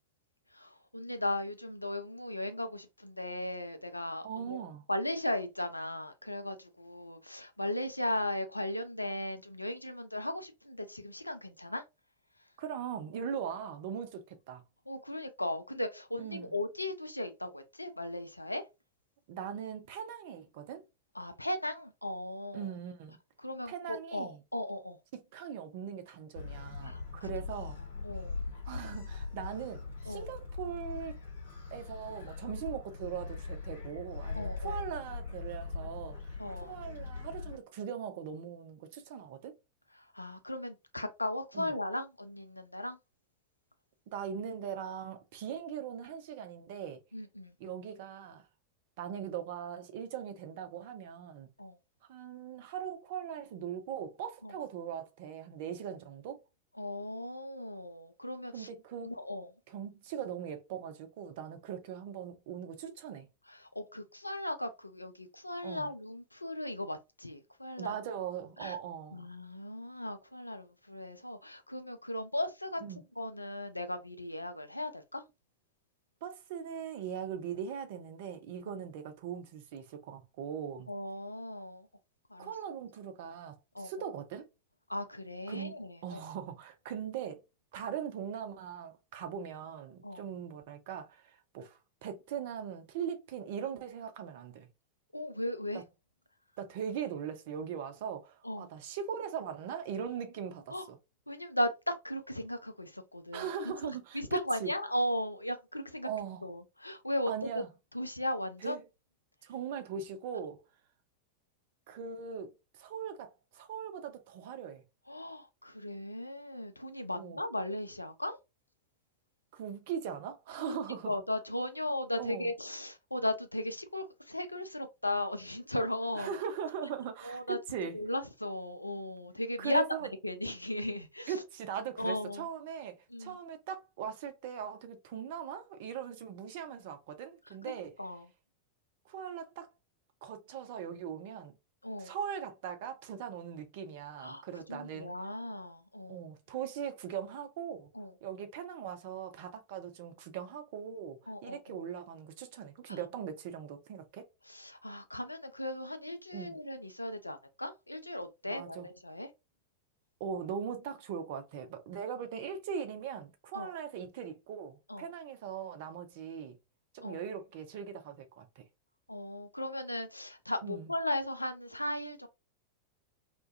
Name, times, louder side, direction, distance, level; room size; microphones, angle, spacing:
voice 1, 0.5-4.6 4.9-11.8 14.9-18.6 21.1-22.7 23.4-25.0 26.8-27.0 27.8-28.4 30.1-30.3 34.3-34.8 36.4-36.7 40.0-43.0 47.1-47.6 51.6-51.8 54.4-54.5 56.8-58.7 59.0-59.5 63.5-67.9 68.6-68.8 69.1-72.8 73.2-75.2 80.9-81.9 82.3-82.5 83.7-83.9 84.9-86.2 90.0-90.2 95.1-95.8 98.4-98.7 100.7-100.9 101.3-106.1 106.4-107.3 107.9-108.8 115.1-118.4 120.7-126.3 127.2-127.6 127.9-129.8 130.2-131.3 132.0-132.5 133.1-133.4 137.6-137.7 138.0-138.3 141.8-142.1 144.2-144.4 144.7-146.2 147.9-148.1 151.3-151.8 152.9-153.0 154.5-159.3 163.5-163.7 164.9-165.1 167.0-167.2 169.1-172.3, left 1 dB, 85° left, 0.3 m, -37 dB
voice 2, 4.2-4.8 12.6-14.6 16.2-16.5 19.3-20.8 22.5-23.2 23.7-24.4 25.1-27.8 28.7-31.2 31.7-39.5 41.5-41.7 44.1-47.0 47.6-48.5 49.0-51.5 52.1-56.4 58.5-59.1 59.7-63.3 65.6-65.9 67.8-69.3 72.8-73.0 76.2-80.9 82.4-84.5 85.5-85.8 86.0-87.4 87.7-94.7 95.7-95.8 96.6-101.0 103.3-104.7 106.0-106.4 107.3-107.7 108.6-108.8 109.4-110.6 111.9-114.8 117.1-117.4 119.5-121.1 122.2-122.5 126.1-128.0 129.6-130.1 131.3-137.9 139.1-139.7 140.2-141.5 142.0-145.1 146.1-147.9 148.2-154.3 156.3-156.6 158.4-158.9 160.2-166.6 166.9-168.6 170.6-170.9, right 8 dB, 50° right, 0.5 m, -40 dB
Gull seagull, 26.4-37.6, left 4 dB, 65° left, 0.9 m, -40 dB
2.3 x 2.2 x 2.6 m
figure-of-eight pair, 90°, 0 cm